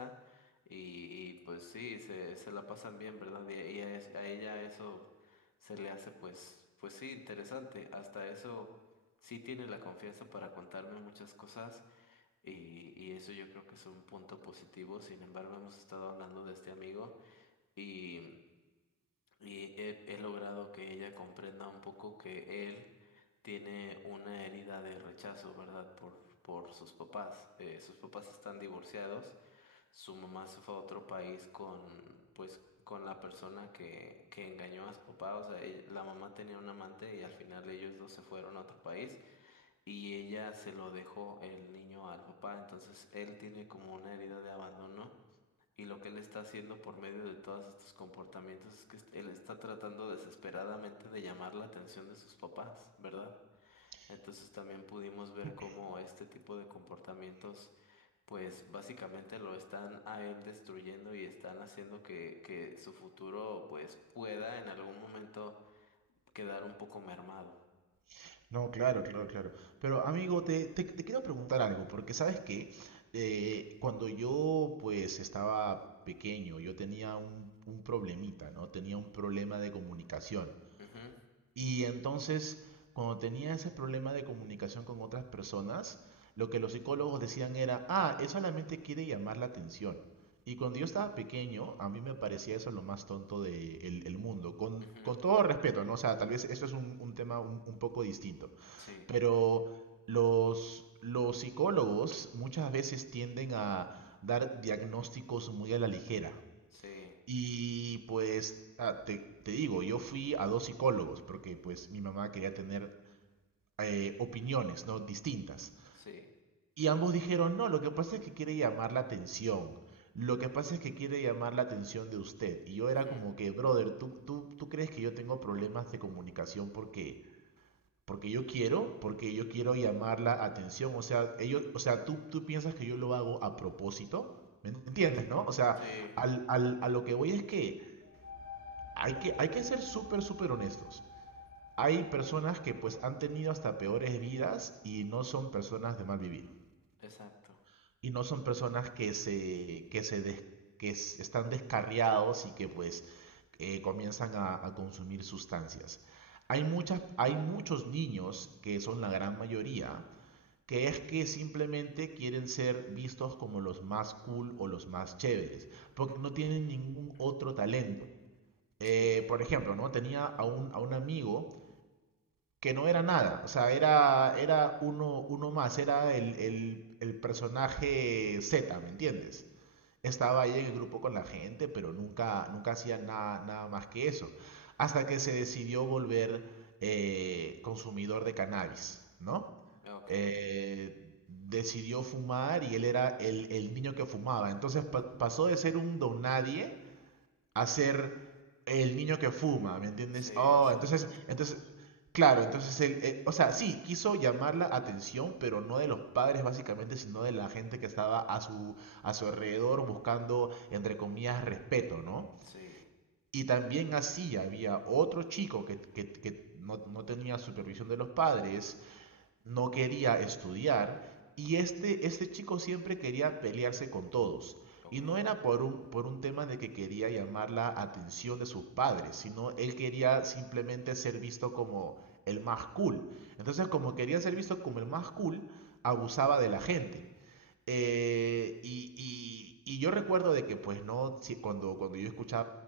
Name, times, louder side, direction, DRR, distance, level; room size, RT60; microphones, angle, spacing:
voice 1, 0.0-8.7 9.2-17.5 17.8-18.4 19.4-32.6 32.9-45.1 45.8-53.3 53.6-66.0 66.3-67.6 80.8-81.2 94.8-95.1 98.8-99.1 106.7-107.2 115.9-116.3 123.0-123.2 135.8-136.1 147.0-147.6 167.1-167.3 168.8-169.2 189.8-190.2 200.1-201.1 201.4-201.6 212.4-212.9 224.8-225.1, left 4 dB, 80° left, 7 dB, 1.3 m, -46 dB
voice 2, 68.1-75.8 76.1-80.5 81.6-82.5 83.0-85.9 86.4-90.0 90.5-99.6 100.1-106.4 107.3-108.5 108.8-109.2 109.5-112.9 113.8-115.9 116.8-119.7 120.1-127.1 128.1-134.3 134.6-135.9 136.2-137.7 139.0-141.0 141.8-146.4 148.0-150.4 150.8-160.0 160.7-167.9 168.8-171.4 172.6-179.4 180.0-186.4 186.8-189.5 190.1-196.7 197.5-198.1 198.7-201.6 202.1-212.2 213.3-219.2 219.4-221.0 221.4-231.9 232.3-237.0 237.7-242.4, right 6 dB, 80° right, 11 dB, 0.9 m, -34 dB
sound 1, 138.0-145.4, left 3 dB, 60° left, 2.4 m, -49 dB
15.5 x 15.5 x 4.6 m, 1.3 s
cardioid pair, 50°, 33 cm